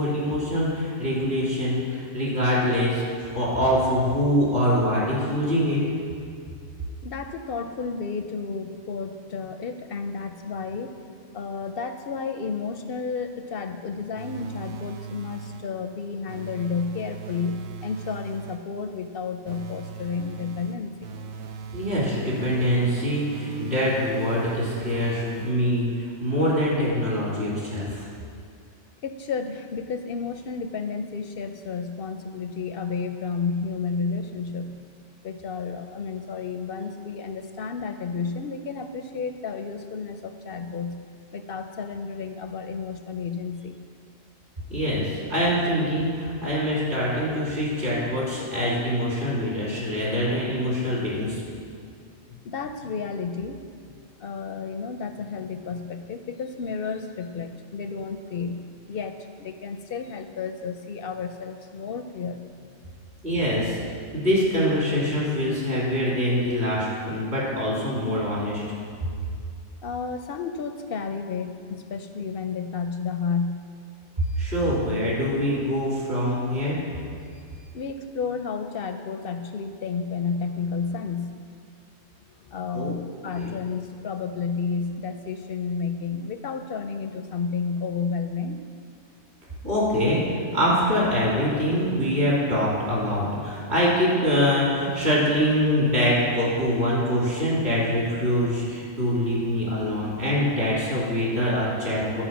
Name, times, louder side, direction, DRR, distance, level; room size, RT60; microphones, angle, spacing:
voice 1, 0.0-5.8 21.7-28.1 44.7-51.4 63.2-63.8 64.1-68.6 74.4-76.8 82.7-82.9 83.3-83.5 89.6-102.2, equal, 55° right, -6 dB, 3.5 m, -24 dB
voice 2, 7.0-11.0 11.3-21.2 29.0-34.9 35.2-41.0 41.3-43.8 52.3-58.6 58.9-62.5 69.8-73.6 77.7-81.4 82.4-88.6, left 5 dB, 60° left, 8 dB, 0.6 m, -31 dB
sound 1, 14.2-15.8 16.3-18.8 19.5-25.9, right 6 dB, 75° right, 0.9 m, -38 dB
11.5 x 5.3 x 7.1 m, 2.3 s
omnidirectional pair, 1.4 m